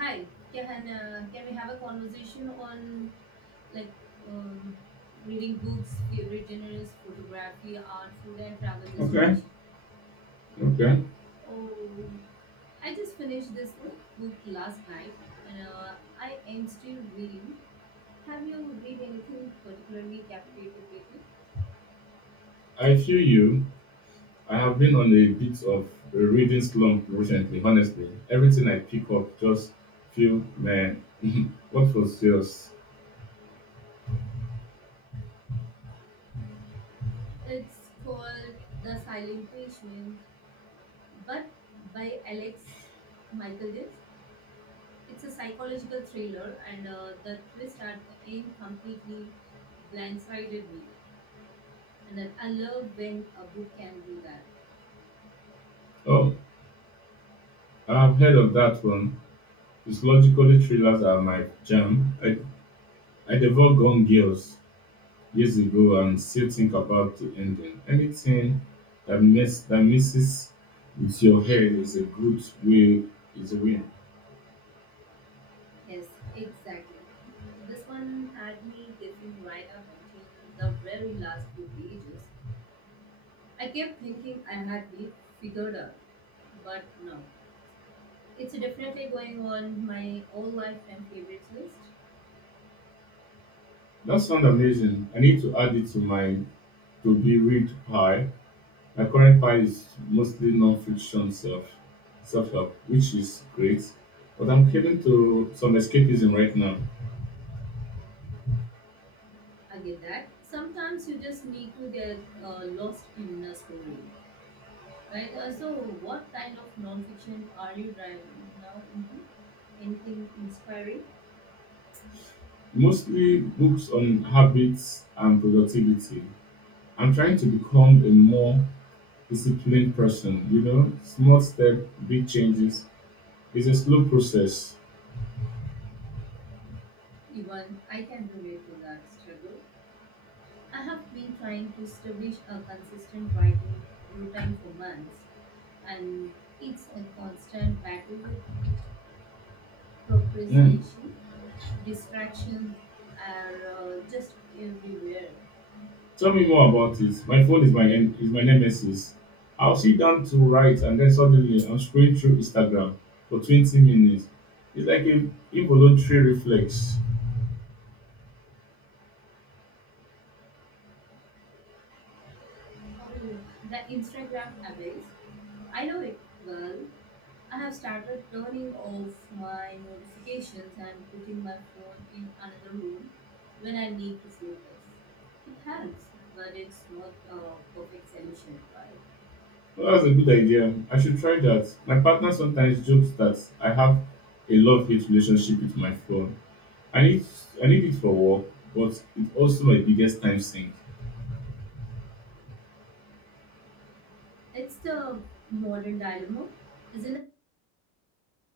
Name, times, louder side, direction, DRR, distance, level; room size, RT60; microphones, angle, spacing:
voice 1, 0.0-3.1 3.7-9.4 11.4-12.3 12.8-15.1 15.4-17.5 18.2-21.2 37.3-37.6 38.0-40.2 41.1-41.5 41.8-42.5 43.3-44.2 45.1-49.3 49.8-50.9 52.0-54.4 75.8-76.0 76.3-77.1 77.5-82.2 82.8-83.1 83.5-85.1 85.4-86.2 86.5-87.2 87.8-87.9 88.3-91.9 109.7-114.1 115.1-119.2 119.7-121.0 121.7-121.8 137.3-139.6 140.0-140.1 140.6-148.5 149.1-149.5 150.1-152.9 153.1-155.5 155.7-155.8 172.8-175.1 175.7-176.9 177.4-183.1 183.4-185.1 185.5-189.0 189.3-189.5 203.4-206.5 206.9-207.2, right 4 dB, 30° right, 0 dB, 0.9 m, -39 dB
voice 2, 9.0-9.3 10.6-11.0 22.8-23.6 24.5-25.8 26.1-29.6 30.2-30.9 31.2-31.5 31.7-32.5 34.1-34.4 35.5-35.6 56.1-56.3 57.9-59.1 59.9-62.4 63.3-64.3 65.3-68.6 69.1-70.4 71.0-73.0 73.4-73.8 80.6-80.7 94.0-96.4 97.0-98.3 99.0-99.7 100.1-101.6 102.3-103.3 103.6-103.8 104.4-106.8 108.5-108.6 122.7-126.3 127.0-128.7 129.3-132.8 133.5-134.7 135.4-135.5 143.4-143.5 144.4-144.5 147.6-147.7 150.5-150.8 151.6-151.7 156.2-159.1 159.6-162.9 163.3-164.2 164.7-165.3 165.5-167.5 189.8-194.0 194.5-196.3 196.9-197.2 197.6-198.4 198.7-198.9 199.2-200.7, equal, 15° left, -7 dB, 0.4 m, -20 dB
2.4 x 2.1 x 2.5 m, 0.27 s
cardioid pair, 175°, 43 cm